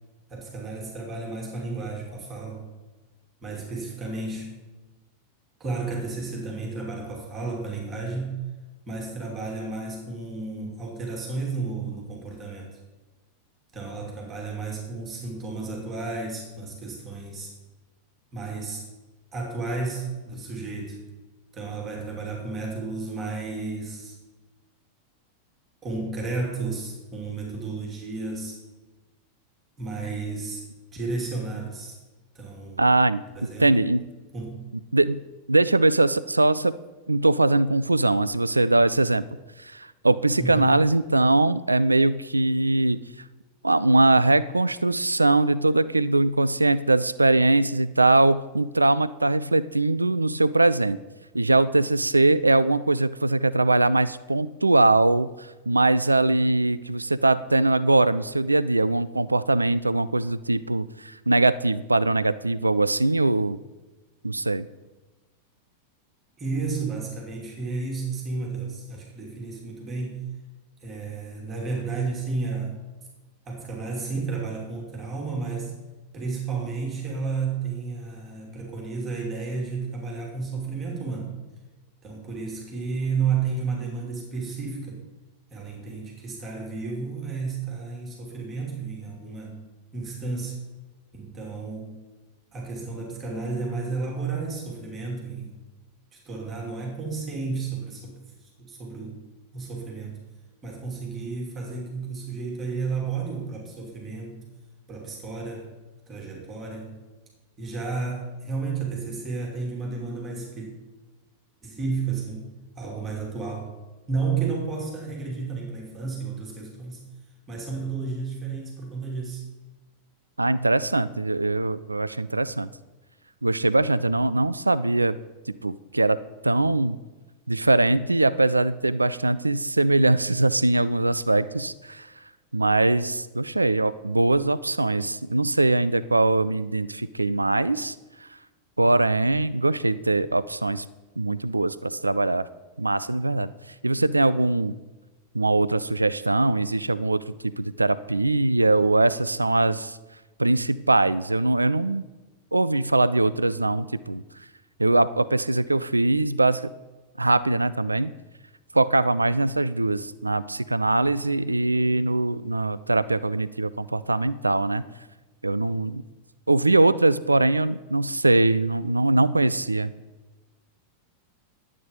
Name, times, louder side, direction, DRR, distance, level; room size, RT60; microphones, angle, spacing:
voice 1, 0.3-2.7 3.4-4.6 5.6-8.4 8.9-12.8 13.7-17.5 18.3-18.8 19.3-21.0 21.5-24.2 25.8-28.6 29.8-30.6 30.9-32.0 32.3-32.9 33.3-33.8 34.3-34.7 40.4-40.8 66.4-70.2 70.8-72.8 73.5-75.7 76.1-81.3 82.0-85.0 85.5-89.6 89.9-90.6 91.1-92.0 92.5-95.5 96.2-99.2 99.5-100.2 100.6-104.4 104.9-105.7 106.1-107.0 107.6-110.7 111.6-112.5 112.8-113.7 114.1-117.0 117.5-119.4, right 4 dB, 25° right, -1 dB, 2.9 m, -32 dB
voice 2, 32.8-33.2 33.6-34.0 34.9-35.2 35.5-36.8 37.1-39.2 39.6-43.0 43.6-51.0 51.3-63.6 64.2-64.6 120.4-122.7 123.4-125.2 125.6-126.2 126.4-127.0 127.5-132.1 132.5-137.9 138.2-138.3 138.8-140.9 141.2-142.5 142.8-143.5 143.8-144.7 145.3-150.0 150.4-152.0 152.5-154.2 154.8-156.7 157.2-158.1 158.7-164.8 165.4-166.0 166.5-169.9, right 2 dB, 80° right, 17 dB, 0.3 m, -21 dB
11.0 x 8.6 x 5.3 m, 1.2 s
figure-of-eight pair, 90°, 0 cm